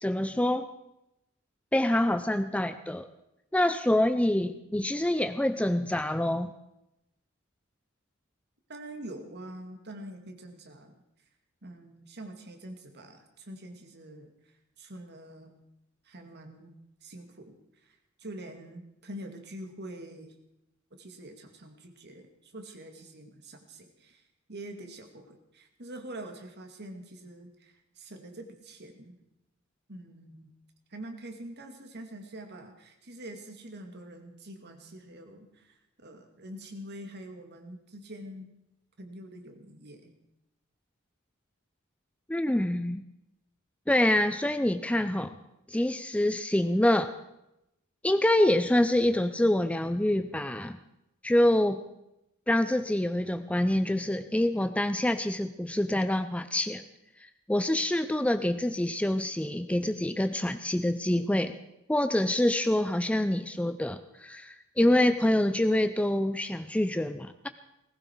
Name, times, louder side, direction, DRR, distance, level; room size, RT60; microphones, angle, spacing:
voice 1, 0.0-0.7 1.7-3.1 3.5-6.5 42.3-43.0 43.9-45.4 45.7-47.1 48.0-50.8 51.2-51.8 52.5-56.8 57.5-61.5 61.9-67.5, left 1 dB, 5° left, 10 dB, 0.5 m, -26 dB
voice 2, 8.7-11.0 11.6-15.6 16.0-16.8 17.0-20.3 20.9-24.2 24.5-29.2 29.9-30.5 30.9-38.5 39.0-40.1, right 1 dB, 55° right, 4 dB, 2.3 m, -45 dB
19.0 x 16.0 x 4.6 m, 0.87 s
head